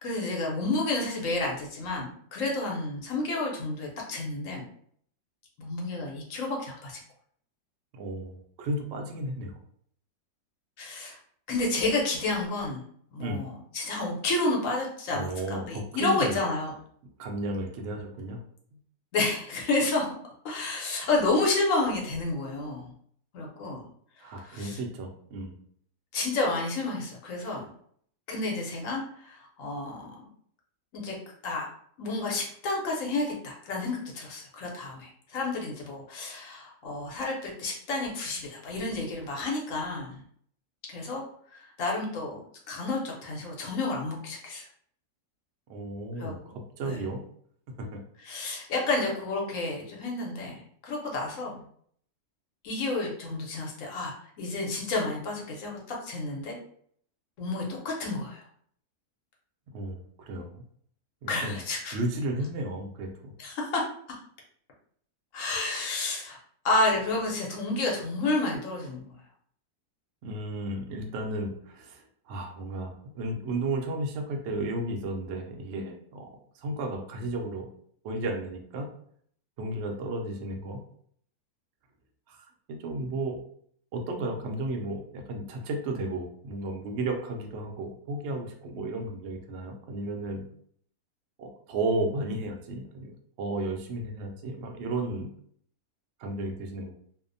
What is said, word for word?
그래서 제가 몸무게는 사실 매일 안 쟀지만 그래도 한 삼 개월 정도에 딱 쟀는데 몸무게가 이 킬로밖에 안 빠진 거예요. 어 그래도 빠지긴 했네요. 근데 제가 기대한 건 음. 뭐 진짜 한 오 킬로는 빠졌지 않았을까 어 뭐 이 더 이런 거 큰 있잖아요. 감량을 기대하셨군요. 네. 그래서 아 너무 실망하게 되는 거예요. 그래 갖고 아 그럴 수 있죠. 음. 진짜 많이 실망했어요. 그래서 근데 이제 제가 어 인제 그 '아 뭔가 식단까지 해야겠다.'라는 생각도 들었어요 그 다음에. 사람들이 인제 뭐 어 "살을 뺄 때 식단이 구십 이다." 막 이런 얘기를 막 하니까 그래서 나름 또 간헐적 단식으로 저녁을 안 먹기 시작했어요. 그래 어 갖고 네. 갑자기요? 약간 이제 고렇게 좀 했는데 그러고 나서 이 개월 정도 지났을 때 '아 이젠 진짜 많이 빠졌겠지.' 하고 딱 쟀는데 몸무게 똑같은 거예요. 어 그래요? 그래 일단 가지고 유지를 했네요 그래도. 아 네 그러면서 제 동기가 정말 많이 떨어지는 거예요. 음 일단은 아 뭔가 운 운동을 처음에 시작할 때 의욕이 있었는데 이게 어 성과가 가시적으로 보이지 않으니까 동기가 떨어지시는 거. 이게 좀 뭐 어떤가요? 감정이 뭐 약간 자책도 되고 뭔가 무기력하기도 하고 포기하고 싶고 뭐 이런 감정이 드나요? 아니면은 어 '더 많이 해야지.' 아니면 '더 열심히 해야지.' 막 이런 감정이 드시는 건가요?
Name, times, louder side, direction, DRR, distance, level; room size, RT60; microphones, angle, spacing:
voice 1, 0.0-4.6 5.6-7.0 10.8-11.2 11.5-12.8 13.1-16.7 19.1-20.1 20.4-22.9 23.3-23.8 24.2-24.8 26.1-27.6 28.3-30.3 30.9-31.2 31.4-31.7 32.0-40.2 40.9-41.2 41.5-42.4 42.7-44.6 46.2-46.3 46.8-47.0 48.3-51.5 52.6-56.6 57.4-58.4 61.3-62.0 63.4-63.8 65.3-66.4 66.6-69.0, left 2 dB, 60° left, -2 dB, 1.0 m, -30 dB
voice 2, 7.9-9.6 13.2-13.4 15.1-16.4 17.2-18.4 24.2-25.6 45.7-47.2 47.8-48.0 59.7-60.6 61.2-61.6 61.9-63.3 70.2-77.7 78.0-78.9 79.6-80.8 82.3-83.4 83.9-90.4 91.4-95.3 96.2-97.0, right 2 dB, 90° right, 3 dB, 0.5 m, -33 dB
2.7 x 2.0 x 2.5 m, 0.63 s
omnidirectional pair, 1.7 m